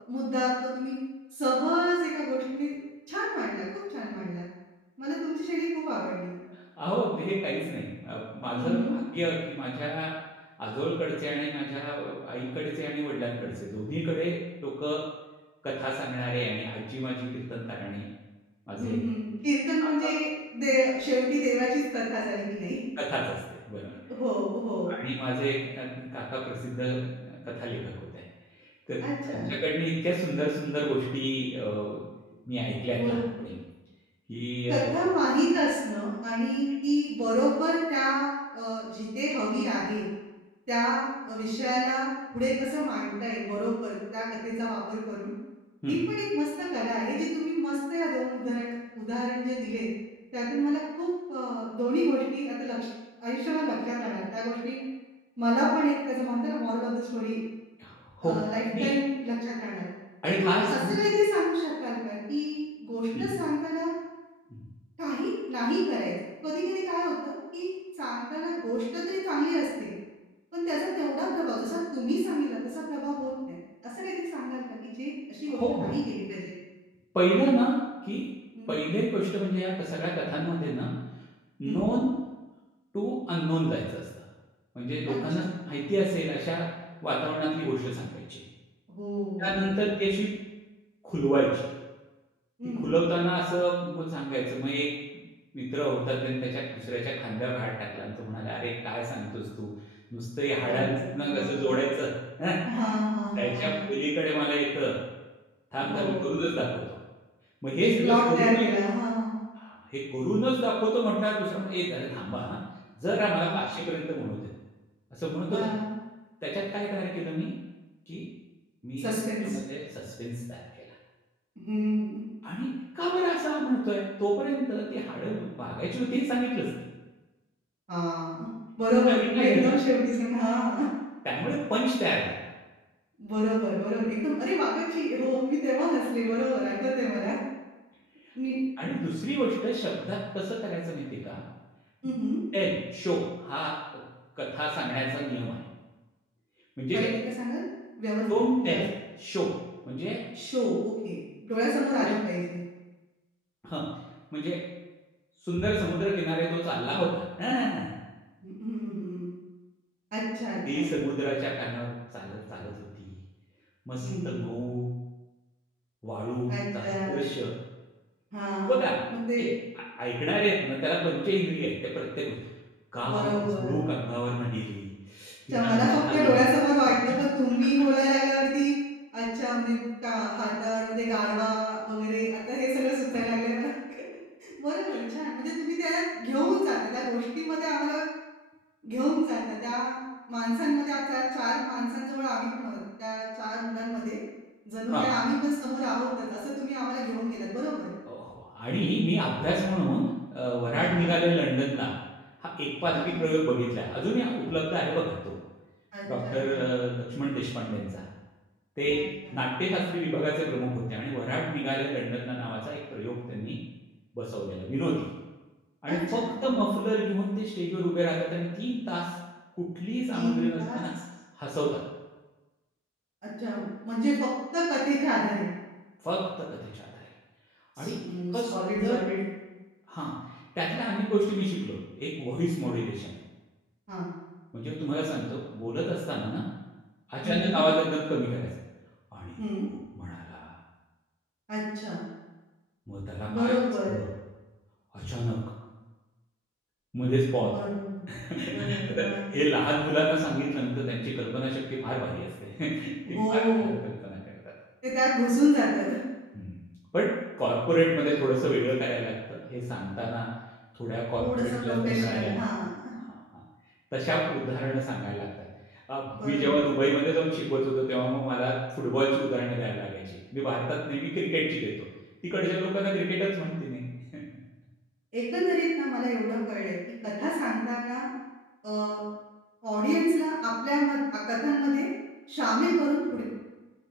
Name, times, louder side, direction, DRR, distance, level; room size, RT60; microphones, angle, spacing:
voice 1, 0.1-1.0 1.4-2.8 3.1-4.5 5.0-6.4 8.5-9.0 18.7-22.8 23.8-25.0 29.0-29.5 33.0-33.2 34.7-40.0 40.7-45.3 45.9-49.9 50.3-52.9 53.2-54.8 55.4-57.4 58.2-59.9 60.4-63.9 65.0-69.9 70.5-73.6 74.0-76.6 78.5-78.7 81.6-82.0 85.1-85.5 89.0-89.9 92.6-92.9 100.6-101.8 102.6-103.9 105.8-106.3 107.7-109.4 113.3-113.7 115.5-115.9 119.0-119.6 121.6-122.2 127.9-128.5 128.8-130.9 133.2-137.4 138.3-138.6 142.0-142.4 146.9-147.1 147.4-147.7 148.0-148.2 148.6-148.8 150.3-152.6 158.4-159.3 160.1-160.9 164.0-164.4 166.5-167.3 168.3-168.8 169.1-169.5 173.0-173.8 175.5-178.7 179.1-183.8 184.4-188.1 188.8-190.0 190.3-194.2 194.7-197.9 200.7-201.2 202.9-203.2 205.9-206.6 208.9-209.4 215.9-216.6 220.1-220.8 223.4-225.5 227.8-229.2 233.9-234.1 237.2-237.6 239.4-239.7 241.5-242.1 243.3-244.0 247.4-248.0 248.4-249.3 253.1-253.8 254.8-256.0 261.2-262.9 266.1-266.6 275.1-276.8 277.0-278.1 278.6-279.0 279.6-281.9 282.3-283.2, equal, 40° right, -11 dB, 1.2 m, -28 dB
voice 2, 6.5-10.2 10.6-15.0 15.6-18.1 18.7-19.0 19.8-20.1 23.0-23.4 23.7-23.9 24.9-28.2 28.6-32.0 32.5-33.6 34.3-35.1 45.8-46.0 57.8-58.4 58.7-58.9 60.2-61.0 63.1-63.3 64.5-64.6 75.5-75.9 77.1-78.3 78.7-81.0 81.6-82.1 82.9-84.2 84.7-86.7 87.0-88.4 89.4-90.3 91.0-91.7 92.6-94.9 95.5-102.6 103.4-105.0 105.7-107.0 107.6-108.6 109.6-112.6 113.0-114.4 115.1-115.7 116.4-117.5 118.1-118.3 118.8-119.1 119.4-120.9 122.4-126.8 129.1-129.8 131.2-132.5 138.2-138.3 138.8-141.4 142.5-144.0 144.4-145.6 146.8-147.1 148.3-148.8 149.2-149.6 149.9-150.2 152.0-152.1 153.6-153.9 154.3-154.6 155.4-157.9 160.7-163.1 163.9-164.9 166.0-167.6 168.6-169.0 169.4-169.5 170.0-172.5 172.9-176.4 176.9-177.2 183.1-183.2 184.9-185.0 194.9-195.1 198.1-201.9 202.4-205.4 206.1-208.1 208.8-209.0 209.3-213.6 214.1-215.1 215.8-219.1 219.6-220.9 221.3-221.8 226.0-227.1 227.8-228.0 228.3-229.1 229.9-233.1 234.5-236.5 237.1-238.5 239.1-239.4 239.7-240.6 242.9-243.5 243.9-244.0 244.9-245.4 246.9-247.5 248.1-254.5 256.3-256.6 256.9-260.3 260.8-262.4 263.0-263.4 263.9-265.5 265.9-271.8 272.2-273.9 274.1-274.2, right 1 dB, 10° left, -6 dB, 0.5 m, -30 dB
4.0 x 3.0 x 3.2 m, 1.1 s
head